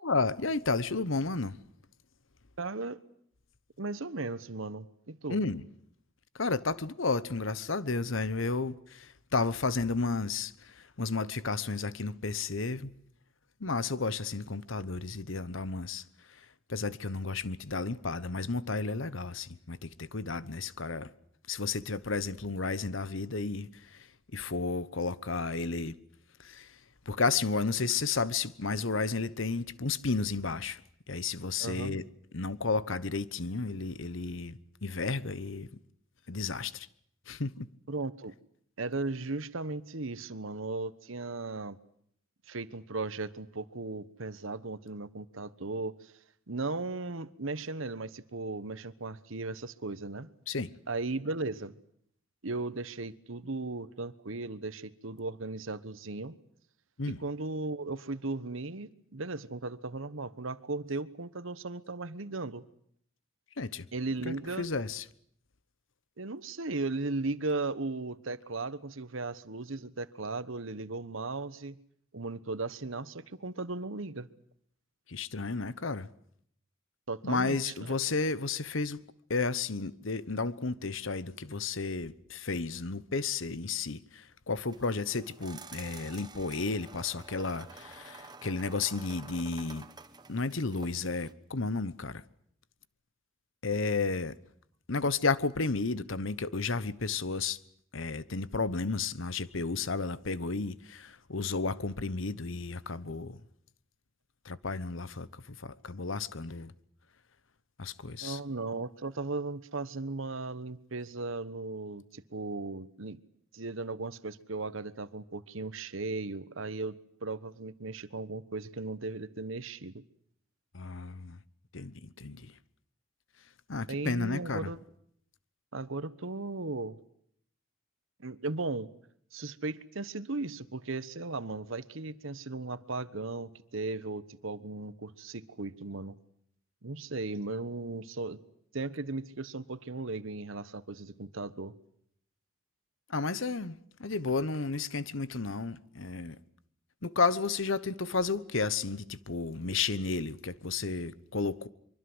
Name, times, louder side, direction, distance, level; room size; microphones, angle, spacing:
voice 1, 0.0-1.6 5.3-5.6 6.3-12.9 13.6-21.1 21.5-26.0 26.4-26.8 27.1-30.8 31.1-32.0 32.3-35.8 36.3-36.9 37.3-37.7 50.5-50.8 57.0-57.2 63.6-63.9 64.2-65.1 75.1-76.1 77.2-79.0 79.3-89.9 90.3-92.2 93.6-94.3 94.9-97.6 97.9-103.4 104.4-106.7 107.8-108.4 120.7-121.4 121.7-122.5 123.7-124.7 143.1-146.4 147.0-151.7, left 4 dB, 65° left, 1.1 m, -32 dB
voice 2, 2.6-3.0 3.8-5.4 31.6-32.0 37.9-38.3 38.8-41.8 42.5-46.1 46.5-50.3 50.9-51.8 52.4-56.4 57.1-62.6 63.9-64.7 66.2-71.8 72.1-74.3 77.1-78.0 108.2-113.2 113.5-120.0 123.9-124.8 125.7-127.0 128.2-128.9 129.3-136.1 136.8-138.4 138.7-141.7, right 3 dB, 65° right, 1.2 m, -36 dB
sound 1, 84.7-91.3, right 4 dB, 20° right, 1.4 m, -50 dB
24.5 x 24.0 x 8.0 m
head